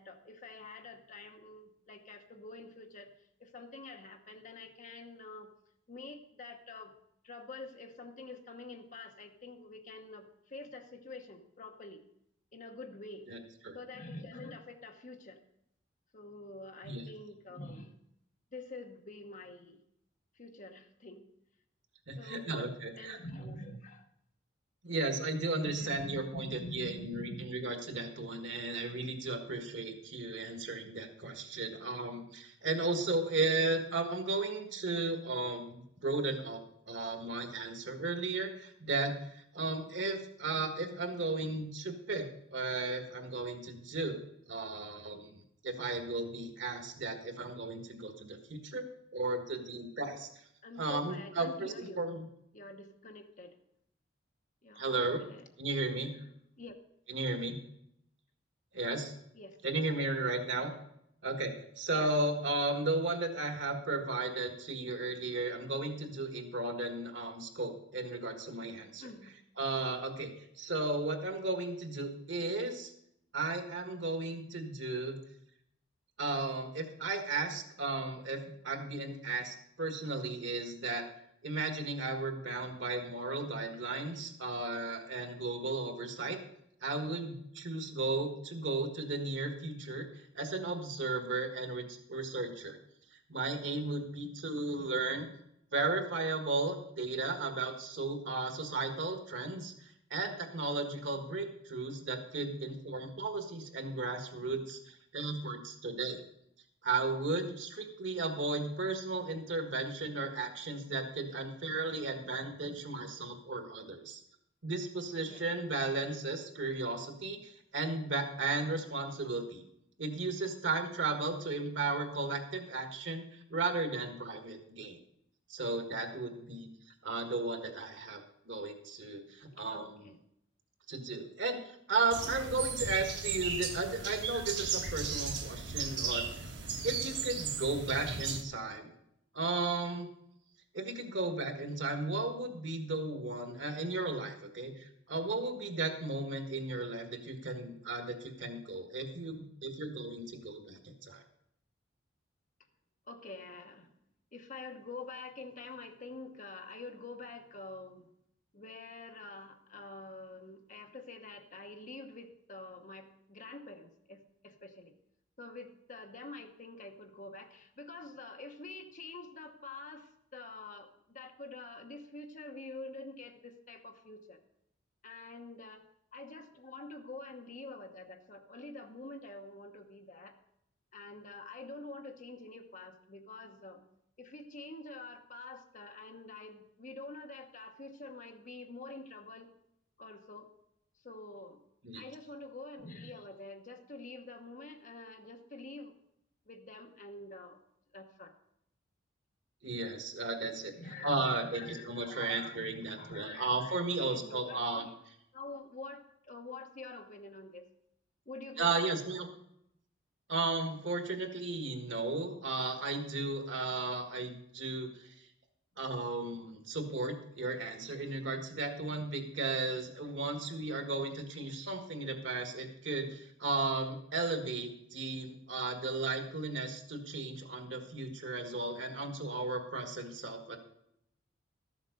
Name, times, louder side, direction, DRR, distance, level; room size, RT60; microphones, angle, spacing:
voice 1, 0.0-3.1 3.4-5.5 5.9-6.9 7.2-12.0 12.5-13.3 13.7-15.4 16.1-17.9 18.5-19.8 20.3-21.3 22.2-22.7 23.0-24.1 25.6-27.6 50.6-52.1 52.5-53.6 54.6-55.5 56.2-56.8 59.3-59.6 61.9-62.1 69.0-69.3 115.3-115.6 129.3-130.2 153.1-153.9 154.3-158.1 158.5-164.9 165.4-174.4 175.0-175.8 176.1-180.3 180.9-183.8 184.2-189.5 190.0-190.5 191.0-191.6 191.9-195.9 196.5-197.6 197.9-198.3 200.7-204.9 205.3-207.7 208.3-209.0, left 2 dB, 45° left, 6 dB, 1.0 m, -47 dB
voice 2, 22.1-23.2 24.8-36.6 36.9-42.3 42.5-44.2 44.5-48.9 49.1-50.3 50.8-52.2 54.8-55.2 55.6-56.1 57.1-57.6 58.7-59.1 59.6-60.7 61.2-69.0 69.6-70.3 70.6-72.9 73.3-75.2 76.2-81.0 81.4-86.4 86.8-90.1 90.3-92.8 93.3-95.3 95.7-99.7 100.1-106.2 106.8-114.2 114.6-119.6 120.0-125.0 125.5-126.7 127.0-129.9 130.9-136.5 136.8-138.9 139.3-140.1 140.7-151.2 191.8-192.0 199.6-200.7 201.0-204.9 208.6-209.3 210.3-215.1 215.8-230.6, right 3 dB, 85° right, 5 dB, 1.6 m, -35 dB
sound 1, 132.1-138.4, right 6 dB, 70° right, 1.4 m, -36 dB
13.5 x 7.2 x 5.3 m, 0.75 s
head